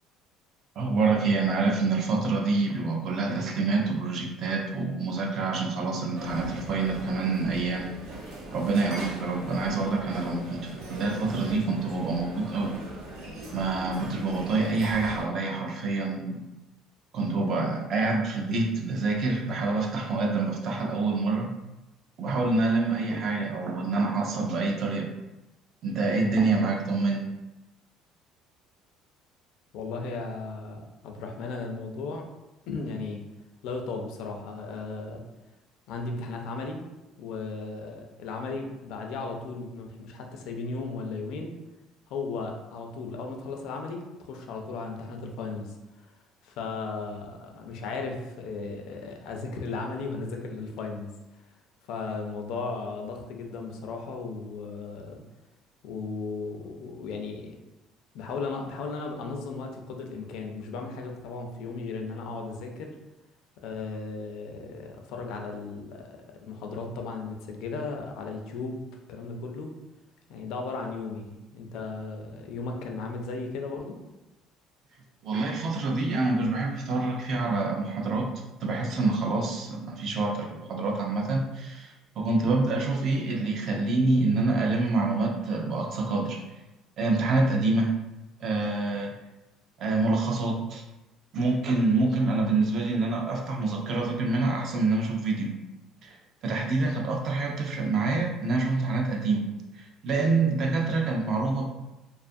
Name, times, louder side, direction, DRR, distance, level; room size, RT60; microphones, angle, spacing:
voice 1, 0.8-7.9 8.5-12.7 13.5-16.4 17.1-21.5 22.2-25.1 25.8-27.2 75.2-78.3 78.6-86.4 87.0-87.9 88.4-89.1 89.8-90.8 91.3-95.5 96.0-96.1 96.4-99.4 99.7-101.6, right 3 dB, 40° right, 1 dB, 0.4 m, -26 dB
Crowd talking in Restaurant Eye Amsterdam, 6.1-15.2, right 1 dB, 80° right, 0.7 m, -40 dB
voice 2, 29.7-32.3 32.7-33.2 33.6-35.2 35.9-36.8 37.2-41.5 42.1-46.1 46.4-51.5 51.9-55.2 55.8-57.6 58.1-62.9 63.6-69.7 70.3-74.0 93.8-94.1, left 3 dB, 65° left, 3 dB, 0.4 m, -36 dB
2.5 x 2.4 x 2.5 m, 1.0 s
cardioid pair, 165°, 0 cm